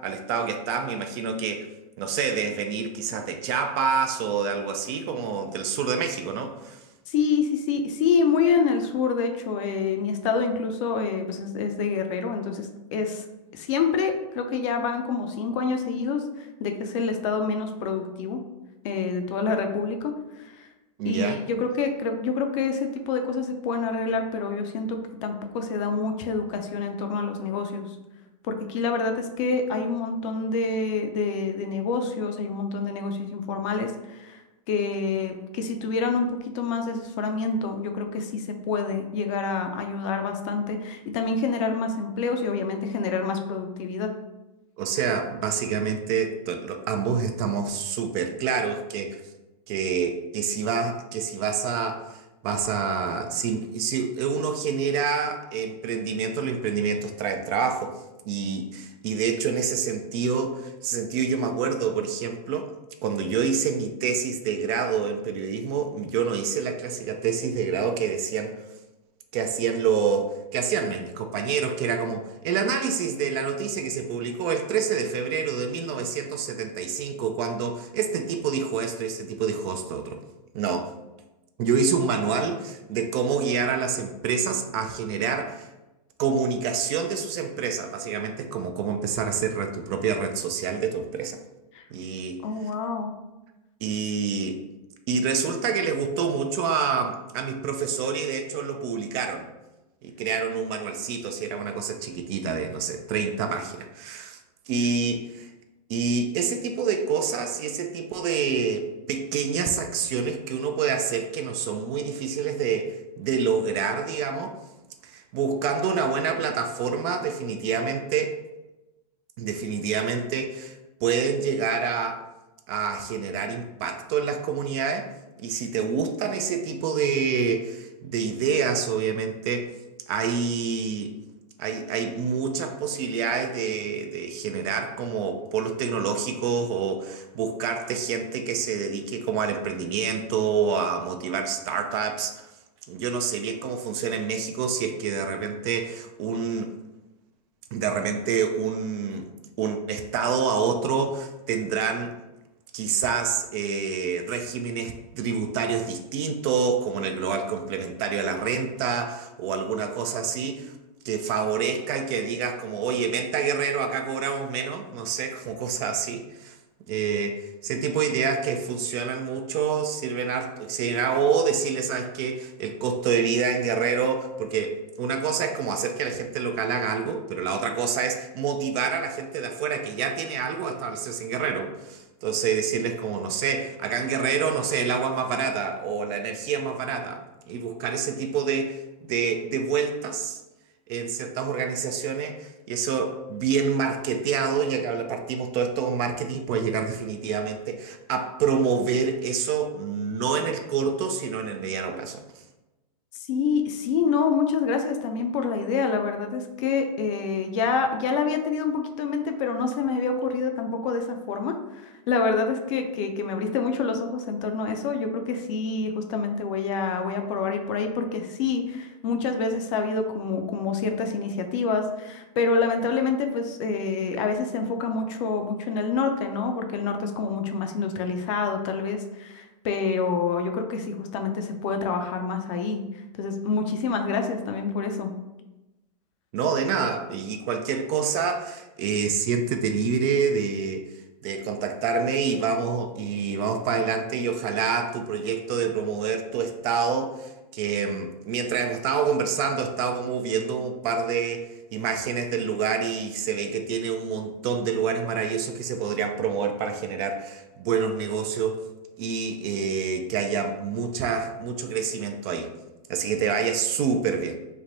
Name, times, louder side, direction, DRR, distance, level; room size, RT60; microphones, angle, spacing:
voice 1, 0.0-1.7 2.0-6.8 21.0-21.4 44.8-49.2 49.7-58.0 58.3-62.7 63.0-68.6 69.3-80.2 80.5-80.9 81.6-85.7 86.2-91.4 91.9-92.4 93.8-94.6 95.1-99.5 100.0-104.4 104.7-105.5 105.9-114.6 115.0-118.4 119.4-120.8 121.0-122.2 122.7-125.1 125.4-129.7 130.1-131.1 131.6-142.5 142.9-146.7 147.7-149.3 149.6-152.2 152.7-160.7 161.0-166.6 166.9-188.8 189.1-190.4 190.9-202.2 236.3-240.8 241.2-258.6 259.0-262.5 262.9-264.4, right 6 dB, 40° right, 6 dB, 0.4 m, -27 dB
voice 2, 7.1-13.2 13.5-16.2 16.6-18.4 18.8-20.7 21.0-27.9 28.4-34.4 34.7-44.1 91.7-91.8 92.4-93.1 203.1-232.8 233.2-235.1, left 5 dB, 50° left, 5 dB, 0.5 m, -27 dB
3.2 x 2.1 x 3.9 m, 1.0 s
hypercardioid pair, 115°, 21 cm